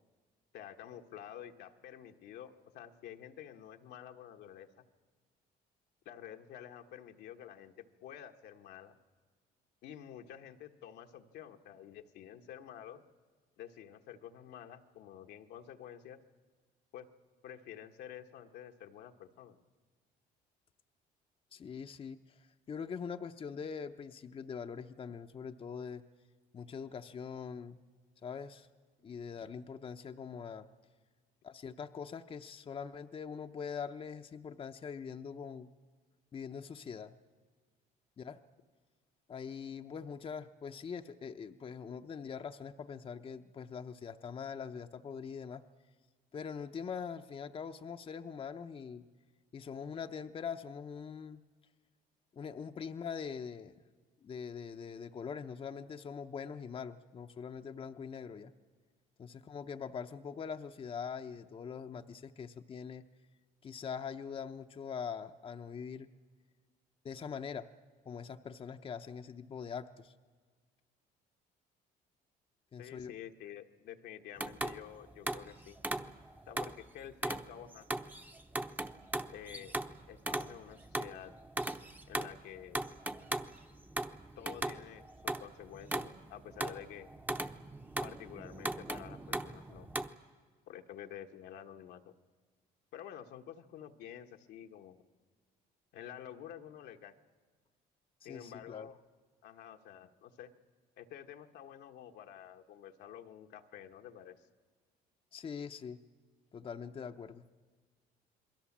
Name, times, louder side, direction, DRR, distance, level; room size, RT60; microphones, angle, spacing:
voice 1, 0.5-4.9 6.0-9.0 9.8-13.0 13.6-16.2 16.9-17.1 17.4-19.6 72.8-75.8 76.5-77.9 79.3-79.8 80.1-81.3 82.1-82.8 84.4-87.1 88.0-89.9 90.7-92.1 92.9-95.0 95.9-97.2 98.2-99.0 99.4-100.5 101.0-104.4, left 10 dB, 80° left, 4 dB, 1.3 m, -49 dB
voice 2, 21.5-26.0 26.5-27.8 28.2-28.7 29.0-30.7 31.4-35.7 36.3-37.1 38.2-38.4 39.3-45.6 46.3-49.0 49.5-51.4 52.3-53.7 54.2-58.5 59.2-63.0 63.6-66.1 67.0-67.7 68.1-70.1 72.7-73.1 98.2-98.9 105.3-106.0 106.5-107.4, left 6 dB, 35° left, 7 dB, 0.7 m, -43 dB
sound 1, 74.4-76.8 77.2-90.1, right 1 dB, 10° right, 0.8 m, -39 dB
27.5 x 21.5 x 7.3 m, 1.5 s
cardioid pair, 110°, 17 cm